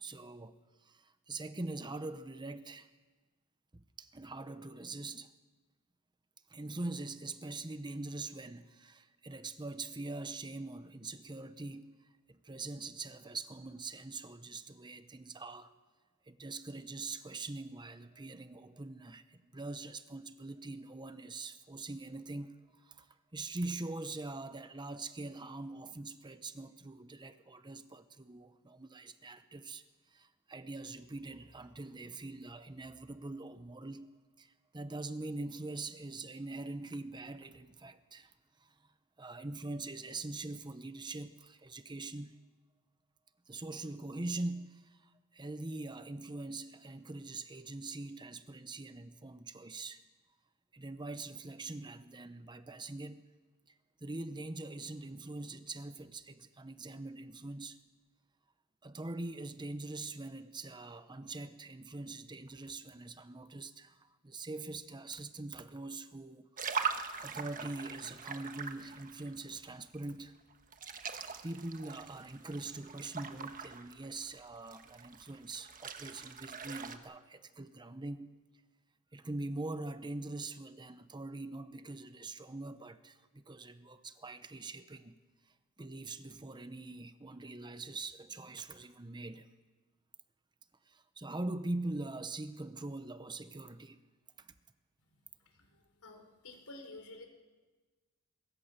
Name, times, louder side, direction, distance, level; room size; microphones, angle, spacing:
voice 1, 0.0-2.9 3.7-5.3 6.5-15.7 16.3-22.6 22.8-23.1 23.3-29.8 30.1-38.3 38.6-38.7 39.2-42.4 43.5-50.0 50.7-53.3 54.0-57.8 58.8-64.0 64.2-70.4 71.4-78.3 79.1-85.2 85.8-89.5 90.9-94.0 94.4-94.5, right 2 dB, 20° right, 0.9 m, -43 dB
sound 1, 66.6-70.0 70.5-77.0, right 6 dB, 40° right, 1.5 m, -42 dB
voice 2, 95.1-97.3, left 2 dB, 75° left, 4.7 m, -52 dB
24.0 x 23.0 x 6.7 m
head